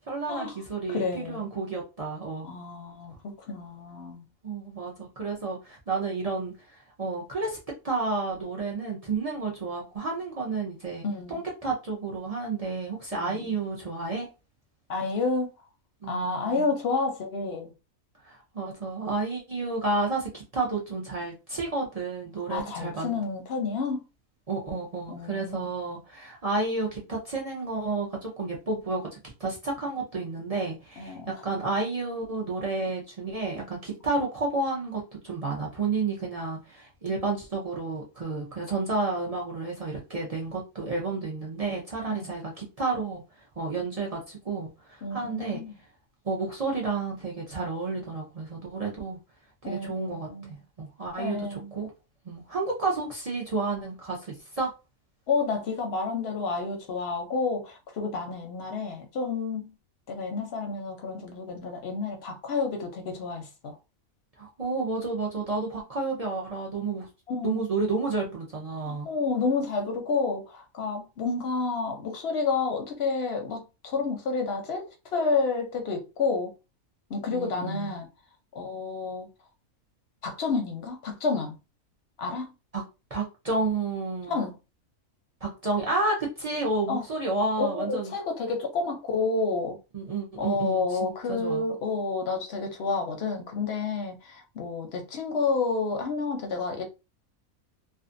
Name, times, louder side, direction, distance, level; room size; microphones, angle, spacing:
voice 1, 0.1-2.5 4.4-6.5 7.0-7.6 7.8-14.3 16.0-16.7 18.2-23.2 24.5-43.2 43.6-45.6 46.2-49.2 49.6-51.9 52.2-54.7 64.4-67.1 67.4-69.1 77.3-77.9 82.7-82.8 83.1-84.4 85.4-88.1 89.9-91.6, right 3 dB, 45° right, 0.5 m, -31 dB
voice 2, 0.9-1.4 2.4-3.1 3.5-4.2 11.0-11.4 13.1-13.6 14.9-15.5 16.1-17.7 22.5-24.0 25.1-25.7 31.0-31.3 42.1-42.3 45.0-45.8 49.6-50.6 51.2-51.7 55.3-59.7 60.1-63.7 67.3-67.6 68.8-74.9 75.1-76.5 77.1-78.1 78.6-79.3 80.2-81.5 82.2-82.5 84.3-84.5 86.9-87.0 87.6-89.8 90.4-96.8, left 4 dB, 60° left, 0.7 m, -30 dB
2.5 x 2.4 x 2.5 m
omnidirectional pair, 1.5 m